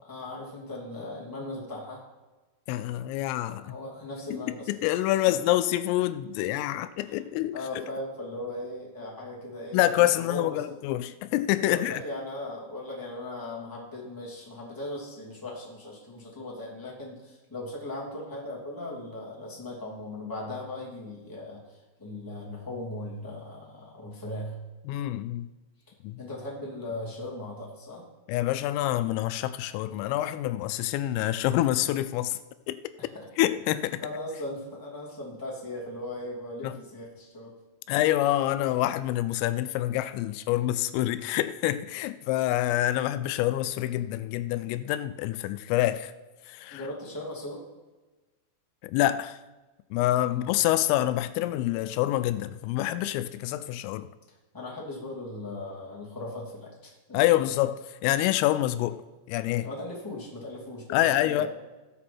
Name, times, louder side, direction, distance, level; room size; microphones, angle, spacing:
voice 1, 0.0-2.0 3.4-4.7 7.0-7.1 7.5-9.8 10.3-10.6 11.7-24.5 26.2-28.0 33.0-33.2 34.0-37.5 46.7-47.6 50.3-50.5 54.5-57.2 59.6-61.5, left 1 dB, 15° left, 0.6 m, -38 dB
voice 2, 2.7-3.7 4.3-4.4 4.7-7.6 9.7-12.0 24.9-25.5 26.0-26.2 28.3-32.4 32.7-32.8 33.4-34.0 36.6-36.8 37.9-46.1 46.5-46.8 48.8-49.4 49.9-54.1 57.1-59.0 59.3-59.7 60.9-61.5, left 14 dB, 85° left, 3.2 m, -26 dB
19.0 x 7.7 x 4.4 m
omnidirectional pair, 5.8 m